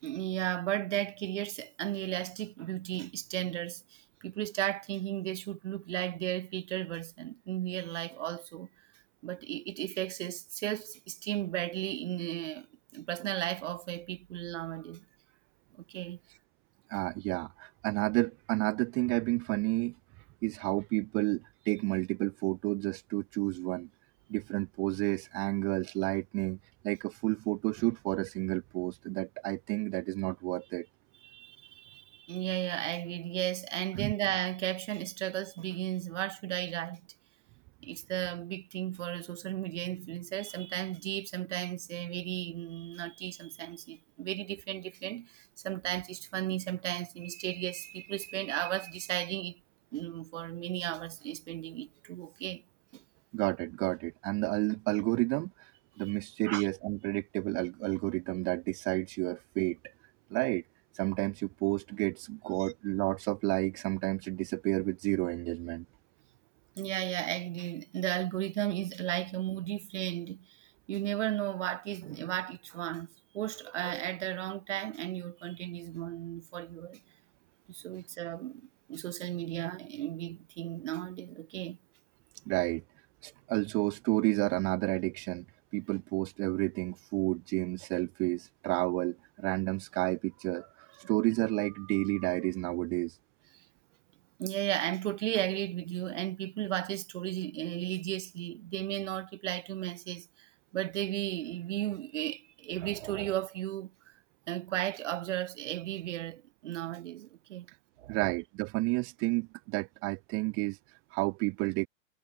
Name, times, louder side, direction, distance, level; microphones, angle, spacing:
voice 1, 0.0-8.7 9.2-12.7 12.9-15.0 15.9-16.2 31.2-37.0 37.8-49.6 49.9-52.6 52.9-53.0 56.1-56.2 56.5-56.7 62.6-62.7 66.8-77.0 77.7-81.8 93.5-93.7 94.4-103.9 104.5-107.7 108.0-108.3, right 13 dB, 60° right, 5.7 m, -35 dB
voice 2, 16.9-20.0 20.4-23.9 24.3-26.6 26.8-30.9 34.0-34.1 53.3-55.7 56.0-59.8 60.3-60.6 60.9-65.8 82.5-82.8 83.2-85.4 85.7-93.2 107.7-107.8 108.1-111.9, right 28 dB, 30° right, 3.1 m, -31 dB
hypercardioid pair, 160°, 41 cm